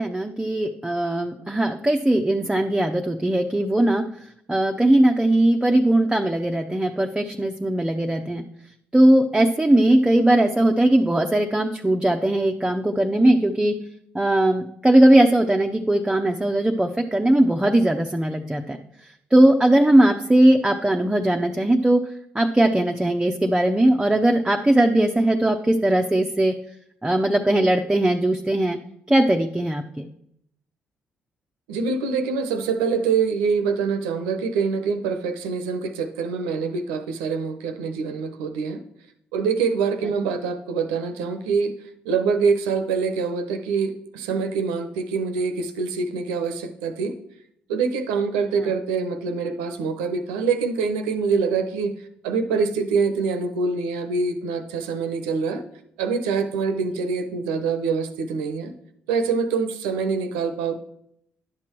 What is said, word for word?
है ना कि अ, हाँ, कैसी इंसान की आदत होती है कि वो ना अ, कहीं न कहीं परिपूर्णता में लगे रहते हैं, परफेक्शनिज़्म में लगे रहते हैं। तो ऐसे में कई बार ऐसा होता है कि बहुत सारे काम छूट जाते हैं एक काम को करने में क्योंकि अ, कभी-कभी ऐसा होता है ना कि कोई काम ऐसा होता है जो परफेक्ट करने में बहुत ही ज़्यादा समय लग जाता है। तो अगर हम आपसे आपका अनुभव जानना चाहें तो आप क्या कहना चाहेंगे इसके बारे में? और अगर आपके साथ भी ऐसा है तो आप किस तरह से इससे अ, मतलब कहें लड़ते हैं, जूझते हैं? क्या तरीके हैं आपके? जी, बिल्कुल देखिए, मैं सबसे पहले तो यही बताना चाहूँगा कि कहीं न कहीं परफेक्शनिज़्म के चक्कर में मैंने भी काफ़ी सारे मौके अपने जीवन में खो दिए हैं। और देखिए, एक बार की मैं अच्छा। बात आपको बताना चाहूँ कि लगभग एक साल पहले क्या हुआ था कि समय की माँग थी कि मुझे एक स्किल सीखने की आवश्यकता थी। तो देखिए, काम हाँ, करते-करते मतलब मेरे पास मौका भी था, लेकिन कहीं न कहीं मुझे लगा कि अभी परिस्थितियाँ इतनी अनुकूल नहीं है, अभी इतना अच्छा समय नहीं चल रहा है, अभी चाहे तुम्हारी दिनचर्या इतनी ज़्यादा व्यवस्थित नहीं है, तो ऐसे में तुम समय नहीं निकाल पाओ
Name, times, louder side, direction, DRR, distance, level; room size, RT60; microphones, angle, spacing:
voice 1, 0.0-4.0 4.5-8.4 8.9-13.7 14.1-18.8 19.3-22.0 22.3-26.5 27.0-28.8 29.1-30.1 48.5-48.6, right 1 dB, 10° right, 3 dB, 0.8 m, -19 dB
voice 2, 31.7-38.8 39.3-41.7 42.0-47.1 47.7-52.0 52.2-55.6 56.0-58.7 59.1-60.8, right 5 dB, 85° right, 8 dB, 0.8 m, -25 dB
10.5 x 6.0 x 4.5 m, 0.72 s
hypercardioid pair, 50°, 5 cm